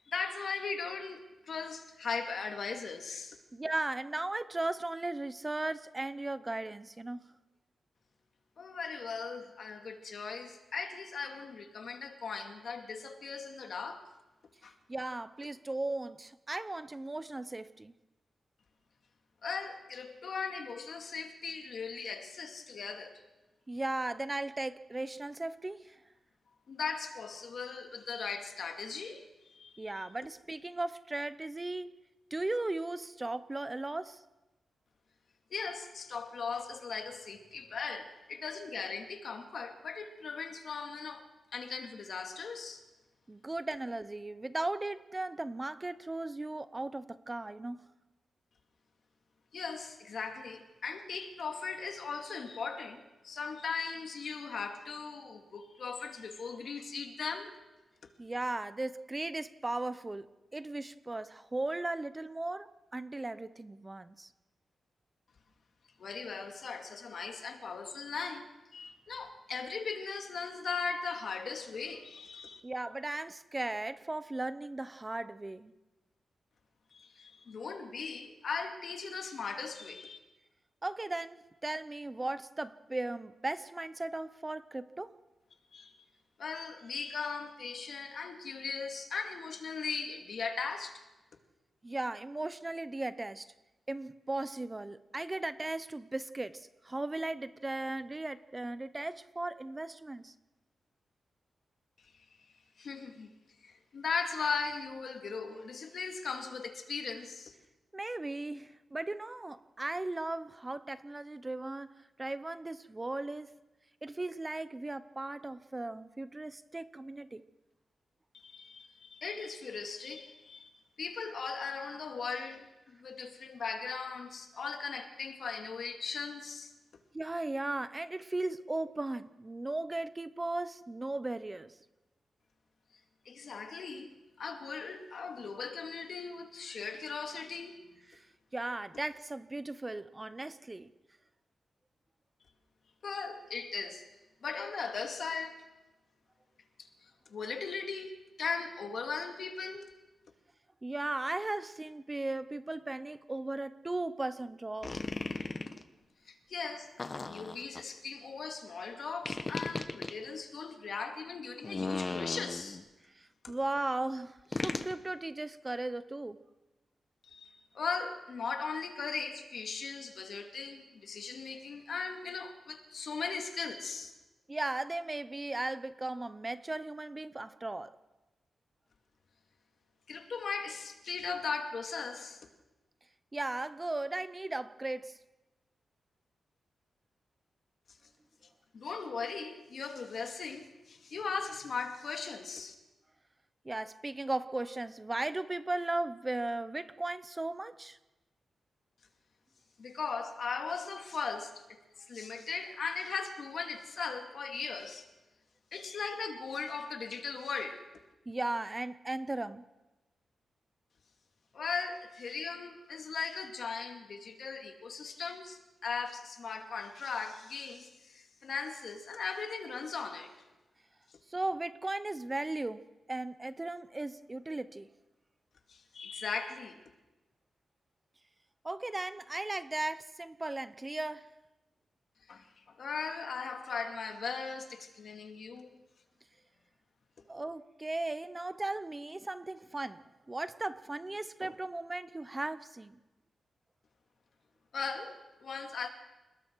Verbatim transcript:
That's why we don't trust hype advisors. Yeah, and now I trust only research and your guidance, you know. Oh, very well. A good choice. At least I won't recommend a coin that disappears in the dark. Yeah, please don't. I want emotional safety. Well, crypto and emotional safety really exist together. Yeah, then I'll take rational safety. That's possible with the right strategy. Yeah, but speaking of strategy, do you use stop lo- loss? Yes, stop loss is like a safety belt. It doesn't guarantee comfort, but it prevents from you know any kind of disasters. Good analogy. Without it, the, the market throws you out of the car, you know. Yes, exactly. And take profit is also important. Sometimes you have to book profits before greeds eat them. Yeah, this greed is powerful. It whispers, hold a little more until everything wants. Very well said. Such a nice and powerful line. Now, every beginner learns that the hardest way. Yeah, but I am scared of learning the hard way. Don't be. I'll teach you the smartest way. Okay, then tell me what's the um, best mindset of for crypto? Well, be calm, patient, and curious, and emotionally detached. Yeah, emotionally detached. Impossible. I get attached to biscuits. How will I det- uh, de- uh, detach for investments? That's why you will grow. Discipline comes with experience. Maybe, but you know, I love how technology driven driven this world is. It feels like we are part of a futuristic community. It is futuristic. People all around the world with different backgrounds, all connecting for innovations. Yeah, yeah, and it feels open. No gatekeepers, no barriers. Exactly. A, goal, a global community with shared curiosity. Yeah, that's so beautiful, honestly. Well, it is. But on the other side, volatility can overwhelm people. Yeah, I have seen pe- people panic over a two percent drop. Yes, newbies scream over small drops and veterans don't react even during a huge crashes. Wow, so crypto teaches courage too. Well, not only courage, patience, budgeting, decision making, and you know, with so many skills. Yeah, they may be, I'll become a mature human being after all. Crypto might speed up that process. Yeah, good, I need upgrades. Don't worry, you are progressing. You ask smart questions. Yeah, speaking of questions, why do people love uh, Bitcoin so much? Because I was the first, it's limited and it has proven itself for years. It's like the gold of the digital world. Yeah, and Ethereum. Well, Ethereum is like a giant digital ecosystems, apps, smart contract, games, finances, and everything runs on it. So Bitcoin is value and Ethereum is utility. Exactly. Okay, then I like that, simple and clear. Well, I have tried my best explaining you. Okay, now tell me something fun. What's the funniest crypto moment you have seen? Well, once I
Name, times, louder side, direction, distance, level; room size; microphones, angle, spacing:
voice 1, 0.1-3.4 8.6-14.0 14.6-14.7 19.4-23.2 26.7-30.1 35.5-42.8 49.5-57.5 66.0-68.5 68.7-72.6 76.9-80.2 85.7-86.0 86.4-91.0 102.2-102.3 102.8-103.3 103.6-107.5 118.3-120.7 121.0-126.7 133.3-134.1 134.4-137.8 143.0-144.0 144.4-145.7 146.8-149.9 156.3-156.9 157.2-162.8 163.4-163.5 167.2-174.1 180.1-182.4 188.7-192.7 199.8-205.1 205.7-207.8 211.5-220.3 225.7-226.8 232.3-235.7 244.7-245.9, left 5 dB, 65° left, 2.4 m, -38 dB
voice 2, 3.5-7.2 14.9-17.9 23.7-26.0 29.8-31.9 32.3-34.2 43.3-47.8 58.2-60.3 60.5-64.3 72.6-75.7 80.8-85.1 91.8-93.5 93.9-100.3 107.9-113.5 114.0-117.4 127.1-131.7 138.1-138.3 138.5-140.9 150.8-154.9 163.1-166.4 174.5-177.9 183.3-185.2 193.6-198.0 208.3-209.6 211.9-212.0 221.3-222.8 223.1-224.9 228.6-231.3 237.3-243.0, right 2 dB, 20° right, 0.7 m, -37 dB
sound 1, 154.8-155.8 157.0-157.8 159.2-160.1 161.6-162.8 164.5-164.9, left 3 dB, 30° left, 1.2 m, -36 dB
28.5 x 20.0 x 4.7 m
wide cardioid pair, 115°, 0 cm